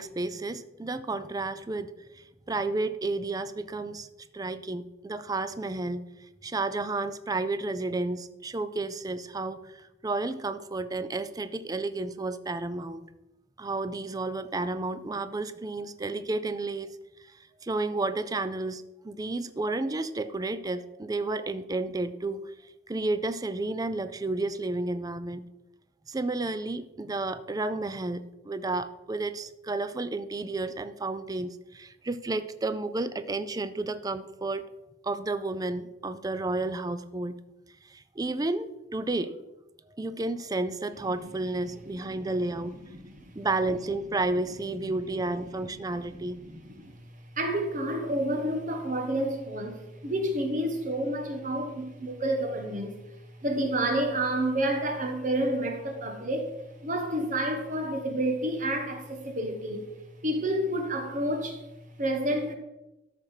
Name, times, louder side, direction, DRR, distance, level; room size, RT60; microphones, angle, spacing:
voice 1, 0.0-4.1 4.3-6.0 6.4-13.1 13.6-16.9 17.6-22.5 22.9-25.4 26.1-34.6 35.0-37.3 37.8-39.4 40.0-42.7 43.3-46.4, right 2 dB, 20° right, 12 dB, 0.4 m, -31 dB
voice 2, 43.0-43.3 46.1-46.2 46.4-46.9 47.4-53.0 53.4-56.5 56.8-59.9 60.2-61.6 62.0-62.5, right 1 dB, 40° right, 5 dB, 1.2 m, -29 dB
13.0 x 5.9 x 4.9 m, 0.98 s
head